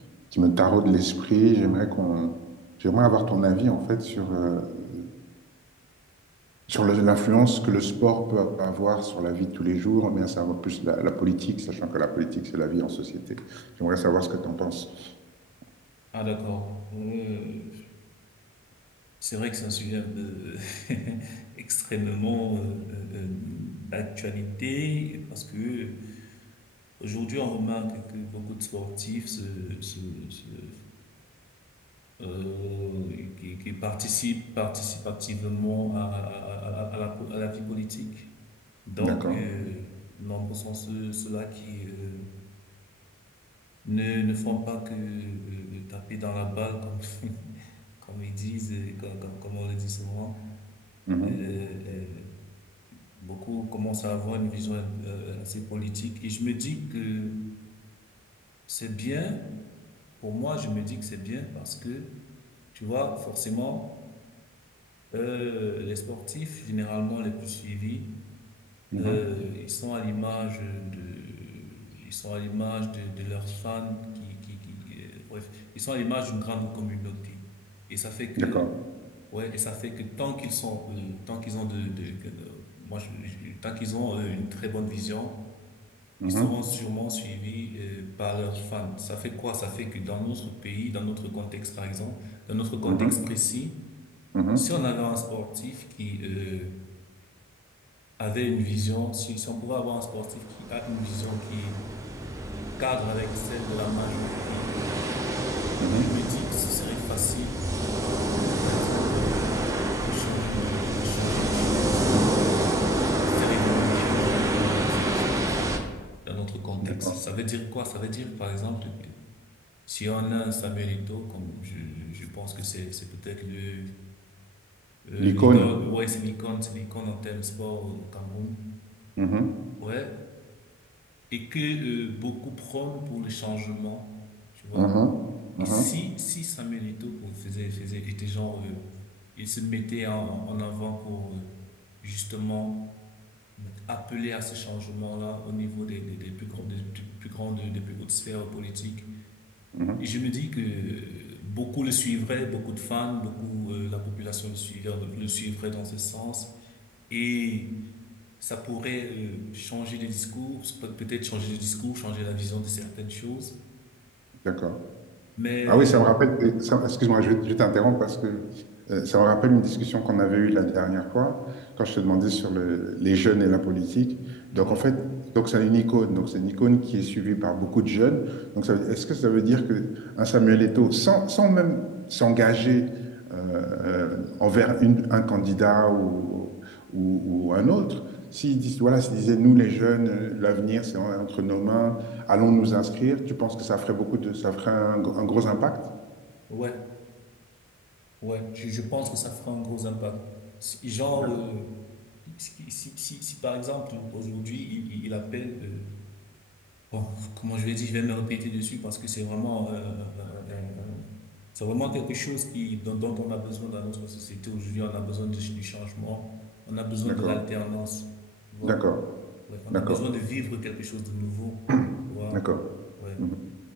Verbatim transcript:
qui me taraude l'esprit. J'aimerais qu'on, j'aimerais avoir ton avis en fait sur, euh, sur le- l'influence que le sport peut avoir sur la vie de tous les jours, mais à savoir plus la, la politique, sachant que la politique c'est la vie en société. J'aimerais savoir ce que tu en penses. Ah d'accord. Euh, c'est vrai que c'est un sujet de- extrêmement euh, euh, euh, d'actualité parce que aujourd'hui on remarque que beaucoup de sportifs se, se- se- euh, qui, qui participent participativement à, à- à- à la, à la vie politique. Donc, D'accord? euh, nombreux sont ceux, ceux-là qui euh, ne, ne font pas que euh, taper dans la balle, comme, comme ils disent, et comme, comme- comme on le dit souvent. Euh, Mhm. euh, Beaucoup commencent à avoir une vision euh, assez politique. Et je me dis que c'est bien, pour moi, je me dis que c'est bien parce que, tu vois, forcément, euh, les sportifs, généralement les plus suivis, Mhm. euh, ils sont à l'image de, ils sont à l'image de, de leurs fans qui, qui, qui euh, bref, ils sont à l'image d'une grande communauté. Et ça fait que, D'accord. ouais, et ça fait que tant qu'ils sont, euh, tant qu'ils ont de, de- que, euh, moi, je- je- tant qu'ils ont euh, une très bonne vision, ils seront Mhm. sûrement suivis euh, par leurs fans. Ça fait quoi? Ça fait que dans notre pays, dans notre contexte, par exemple, dans notre contexte Mhm. précis, si on Mhm. avait un sportif qui euh, avait une vision, si, si on pouvait avoir un sportif qui a une vision qui cadre avec celle de la majorité, je me Mhm. dis que ce serait facile, par exemple, de, de changer, de, de changer les choses, de faire évoluer les choses dans notre, dans notre société, dans notre contexte. D'accord. Ça veut dire quoi? Ça veut dire, par exemple, que si on a un Samuel Eto'o, comme je, je pense que c'est, c'est peut-être le, euh, L'icône. l'idole, ouais, c'est l'icône, c'est l'icône en termes sport au Cameroun. Mhm. Ouais, et que euh, beaucoup prônent pour le changement, tu vois. Mhm. Et si, Mhm. si Samuel Eto'o pour- faisait, faisait, était genre, euh, il se mettait en, en avant pour euh, justement appeler à ce changement-là au niveau des, des, des plus grands, des plus plus grandes, des plus hautes sphères politiques. Et je Mhm. me dis que euh, beaucoup le suivraient, beaucoup de fans, beaucoup, euh, la population le suivrait, le suivrait dans ce sens. Et ça pourrait euh, changer les discours, peut- peut-être changer les discours, changer la vision de certaines choses. D'accord. Mais Ah oui, ça me euh, rappelle, ça- excuse-moi, je vais, je vais t'interrompre parce que euh, ça me rappelle une discussion qu'on avait eue la dernière fois, quand je te demandais sur le- les jeunes et la politique. Donc en ouais, fait, donc c'est une icône, donc c'est une icône qui est suivie par beaucoup de jeunes. Donc ça veut- est-ce que ça veut dire que un Samuel Eto'o, sans, sans même s'engager euh, euh, envers une- un candidat ou, ou, ou un autre, s'il dit, voilà, s'il disait nous les jeunes, euh, l'avenir c'est entre nos mains, allons nous inscrire, tu penses que ça ferait beaucoup de, ça ferait un, un gros impact? ouais, ouais, je, je pense que ça fera un gros impact. Si- Genre, euh, si, si, si, si par exemple aujourd'hui il, il il appelle, euh, bon, comment je vais dire, je vais me répéter dessus parce que c'est vraiment, euh, euh, euh, euh, c'est vraiment quelque chose qui, dont, dont on a besoin dans notre société aujourd'hui. On a besoin de- du changement, on a besoin de D'accord, l'alternance, tu vois. d'accord, Ouais, on a besoin d'accord, de vivre quelque chose de nouveau, tu vois. d'accord. Ouais. Mhm.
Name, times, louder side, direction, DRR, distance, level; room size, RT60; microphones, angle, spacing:
voice 1, 0.3-2.3 2.8-5.1 6.7-15.1 39.0-39.4 51.1-51.4 68.9-69.2 78.4-78.7 86.2-86.5 92.9-93.2 94.3-94.7 105.8-106.1 116.8-117.2 125.2-125.7 129.2-129.5 134.7-135.1 135.6-135.9 149.7-150.0 164.4-164.8 165.7-168.4 168.9-171.4 171.8-174.1 174.5-175.0 175.3-182.9 183.3-188.0 188.3-192.0 192.3-195.8 217.1-217.4 218.6-219.0 219.7-220.0 221.7-221.9 222.3-222.6 223.2-223.4, right 4 dB, 50° right, 12 dB, 0.4 m, -23 dB
voice 2, 16.1-17.8 19.2-26.3 27.0-30.8 32.2-38.3 38.9-39.9 40.2-42.3 43.8-47.7 48.0-50.4 51.2-52.4 52.9-57.4 58.7-59.4 60.2-62.1 62.7-63.8 65.1-68.1 69.0-77.5 77.9-78.7 79.3-85.4 86.3-93.8 94.6-96.8 98.2-101.8 102.8-104.7 105.9-107.7 108.6-112.9 113.2-115.8 116.3-119.2 119.9-123.9 125.0-128.6 129.8-130.1 131.3-134.1 134.6-134.9 135.6-138.9 139.4-141.5 142.0-142.8 143.6-149.0 150.0-156.5 157.1-157.7 158.4-163.5 165.4-166.1 174.5-174.8 196.5-196.8 198.2-200.2 200.6-201.7 202.3-205.9 206.9-211.1 211.6-216.3 216.7-218.0 218.5-218.8 219.5-221.6 222.1-222.4 223.0-223.2, left 2 dB, 40° left, 7 dB, 0.6 m, -32 dB
sound 1, 100.4-115.8, right 1 dB, 15° right, 0.7 m, -27 dB
9.2 x 6.3 x 3.8 m, 1.4 s
head